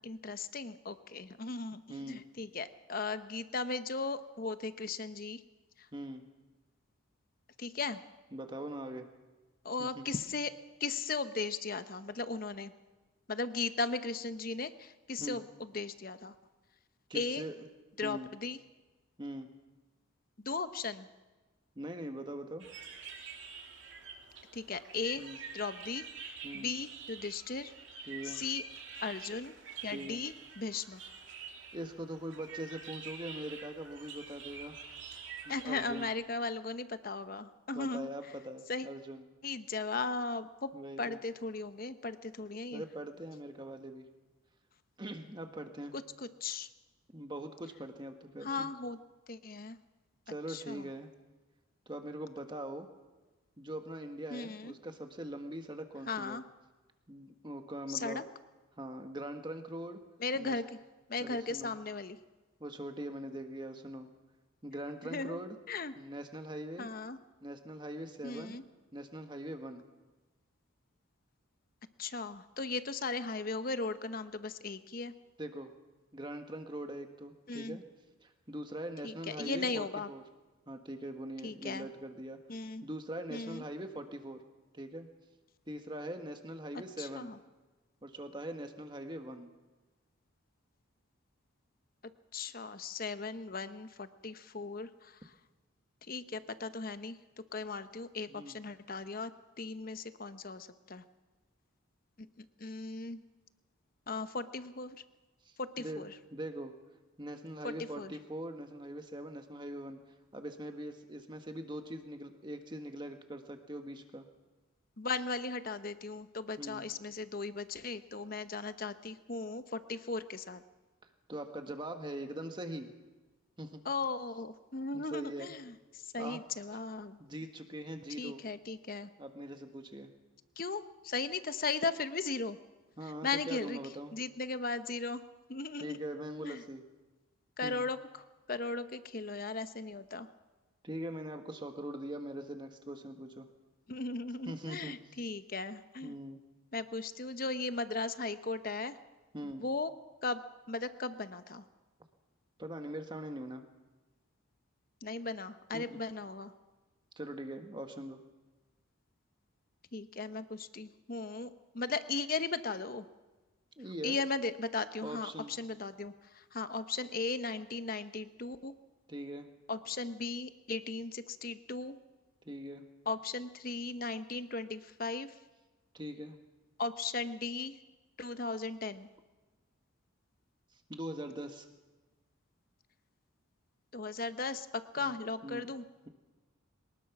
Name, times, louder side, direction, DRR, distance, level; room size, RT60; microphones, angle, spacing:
voice 1, 0.0-5.4 7.6-8.0 9.6-10.5 10.8-12.7 13.3-16.3 17.1-17.4 18.0-18.6 20.4-21.1 24.5-25.2 25.5-26.0 26.5-27.7 28.2-28.6 29.0-29.5 29.8-31.0 35.5-38.1 38.7-38.9 39.4-40.7 41.0-42.8 45.9-46.7 48.4-49.0 49.3-49.8 50.5-50.9 54.3-54.7 56.1-56.4 57.9-58.2 60.2-60.7 61.1-62.2 65.1-65.4 65.7-65.9 66.8-67.2 68.2-68.6 72.0-75.1 77.5-77.8 79.0-80.1 81.4-81.9 82.5-82.9 83.3-83.6 87.0-87.4 92.3-95.2 96.1-97.2 97.5-99.3 99.6-101.0 102.2-103.2 104.1-105.0 105.6-106.1 107.6-108.1 115.0-120.6 123.8-127.2 128.2-129.1 130.6-132.6 133.2-133.8 134.1-135.2 135.5-136.0 136.4-136.6 137.6-138.0 138.5-140.3 143.9-146.1 146.7-149.0 149.4-149.9 150.2-150.4 150.7-151.6 155.0-156.5 159.9-163.1 164.0-168.7 169.7-172.0 173.1-175.3 176.8-177.8 178.2-179.1 183.9-185.8, left 3 dB, 45° left, 11 dB, 0.9 m, -37 dB
voice 2, 1.9-2.2 5.9-6.2 8.3-9.1 9.8-10.0 15.2-15.4 17.1-17.5 18.0-18.3 19.2-19.5 21.7-22.7 25.2-25.4 26.4-26.8 28.0-28.4 29.9-30.2 31.7-34.8 35.4-36.1 37.7-39.2 40.7-41.2 42.7-44.1 45.0-45.9 47.1-48.7 50.3-51.1 51.9-52.9 53.6-56.4 57.1-58.2 58.8-60.0 60.4-60.6 61.2-61.7 62.6-64.1 64.6-65.6 66.0-66.9 67.4-68.6 68.9-69.8 75.4-75.7 76.1-77.8 78.2-80.2 80.7-82.4 82.8-84.4 84.7-85.1 85.7-87.4 88.0-89.5 98.3-98.5 105.4-106.7 107.2-110.0 110.3-114.3 116.6-116.8 121.3-122.9 123.6-123.8 124.9-125.5 126.2-126.4 127.2-128.4 129.2-130.1 133.0-134.1 135.8-136.9 137.6-137.9 140.8-143.5 144.5-144.9 146.0-146.4 149.3-149.6 152.6-153.6 155.7-156.0 157.2-158.2 163.8-164.2 165.0-165.5 169.1-169.5 172.4-172.8 175.9-176.4 180.7-181.7 185.0-185.2 185.4-185.7, right 1 dB, 20° right, 6 dB, 1.5 m, -42 dB
sound 1, 22.6-36.1, right 5 dB, 60° right, 3.0 m, -47 dB
23.5 x 19.5 x 6.1 m, 1.2 s
head